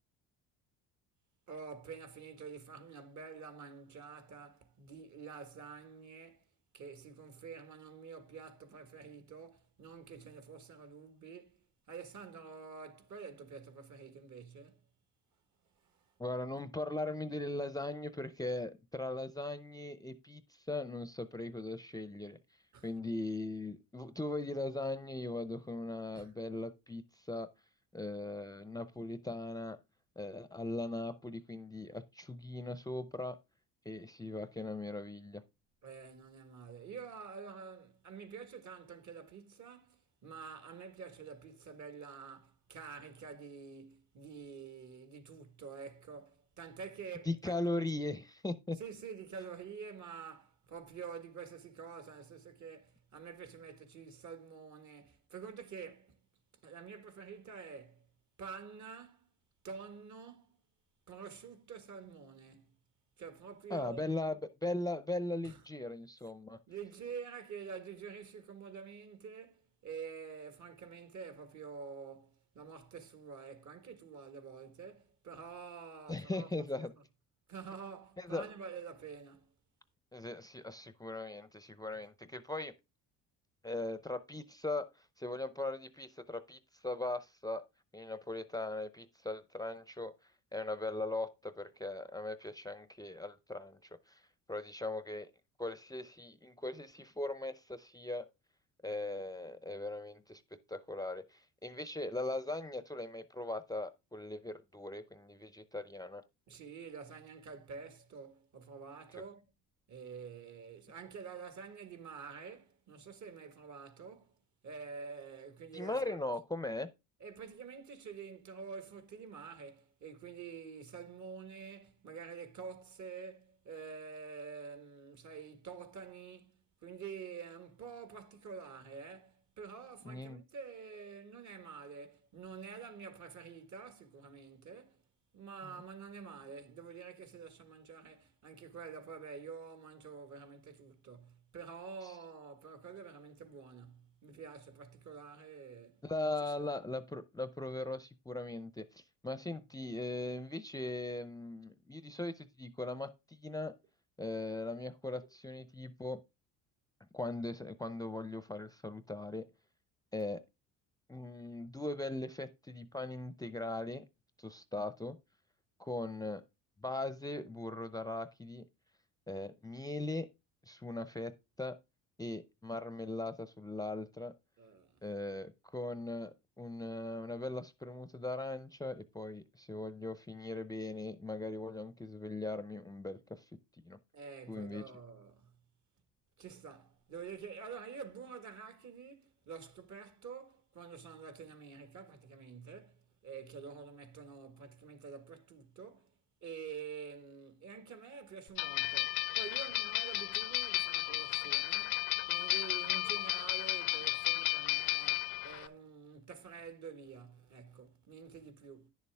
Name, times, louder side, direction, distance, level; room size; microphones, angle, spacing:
voice 1, 1.5-6.4 6.7-14.8 15.8-16.0 22.7-23.1 26.1-26.3 35.8-47.6 48.8-56.2 56.6-58.1 58.4-59.2 59.6-60.5 61.1-62.8 63.2-64.1 65.4-65.6 66.7-76.9 77.5-79.5 106.5-109.5 109.9-114.3 114.6-116.2 117.2-135.0 135.3-146.0 146.4-146.7 174.6-175.0 184.1-185.5 186.4-196.1 196.4-202.0 202.3-208.9, right 6 dB, 50° right, 1.8 m, -48 dB
voice 2, 16.2-22.4 22.8-27.5 27.9-29.8 30.2-33.4 33.8-35.4 47.3-48.8 63.7-66.6 76.1-76.9 78.2-78.5 80.1-82.7 83.6-87.6 87.9-90.1 90.5-94.2 94.5-95.3 95.6-98.3 98.8-100.4 100.7-106.2 115.7-116.9 130.0-130.4 135.6-135.8 146.0-153.7 154.2-156.2 157.1-159.5 160.1-160.4 161.1-164.1 164.4-165.2 165.8-166.4 166.8-168.7 169.3-170.3 170.7-171.8 172.2-174.3 175.0-183.4 183.8-184.0 184.5-184.8, left 2 dB, 10° left, 0.7 m, -39 dB
sound 1, 198.6-205.7, left 19 dB, 80° left, 0.8 m, -33 dB
10.5 x 7.0 x 3.5 m
supercardioid pair, 90°, 36 cm